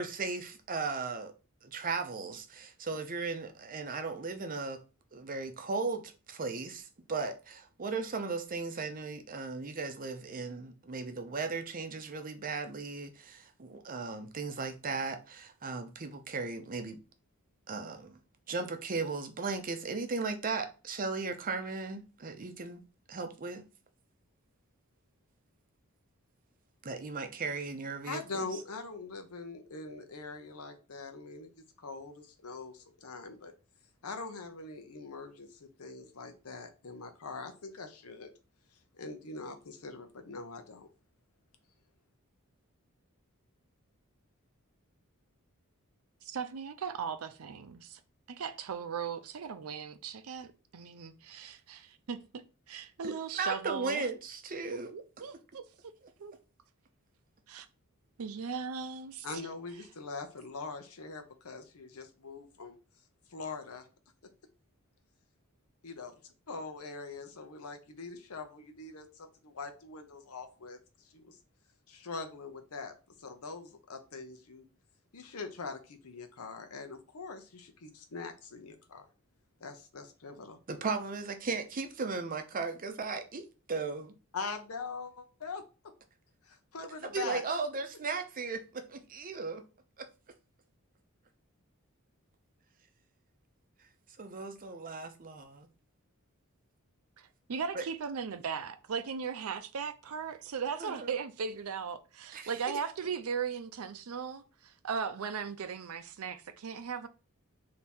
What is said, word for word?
safe uh, travels. So if you're in, and I don't live in a very cold place, but what are some of those things? I know um, you guys live in, maybe the weather changes really badly, um, things like that. Um, people carry maybe um, jumper cables, blankets, anything like that, Shelly or Carmen, that you can help with, that you might carry in your I don't. vehicles? I don't live in in an area like that. I mean, it gets cold, it snows sometimes, but I don't have any emergency things like that in my car. I think I should, and you know, I'll consider it, but no, I don't. Stephanie, I get all the things. I get tow ropes. I get a winch. I get, I mean, a little Not the shovel. winch, too. I Yes. know we used to laugh at Laura Sher because she had just moved from Florida, you know, to the whole area. So we're like, you need a shovel, you need a, something to wipe the windows off with, because she was struggling with that. So those are things you you should try to keep in your car, and of course, you should keep snacks in your car. That's that's pivotal. The problem is I can't keep them in my car because I eat them. I know. No. Put them in the I'll be like, back. oh, there's snacks here. Let me eat them. So those don't last long. You got to But keep them in the back, like in your hatchback part. So that's what I have figured out. Like, I have to be very intentional about when I'm getting my snacks. I can't have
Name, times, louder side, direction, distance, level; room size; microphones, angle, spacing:
voice 1, 0.0-1.3 1.6-4.8 5.1-17.0 17.7-18.2 18.5-22.8 23.1-23.6 26.8-28.5 53.0-54.9 80.7-84.1 87.0-89.6 90.0-90.1 94.2-95.7 97.7-97.8 100.8-101.1 102.3-102.5, right 4 dB, 40° right, 0.6 m, -36 dB
voice 2, 28.0-33.5 34.0-38.3 38.9-40.9 59.2-62.8 63.3-63.9 65.8-66.1 66.5-71.4 71.9-72.9 73.2-74.7 75.1-79.0 79.6-80.6 84.3-85.6 86.4-87.4, left 4 dB, 80° left, 0.8 m, -43 dB
voice 3, 46.2-48.0 48.3-50.5 50.7-54.0 54.7-55.7 56.2-56.3 57.5-57.7 58.2-59.3 97.2-107.1, right 6 dB, 80° right, 0.5 m, -38 dB
3.5 x 2.8 x 4.2 m
head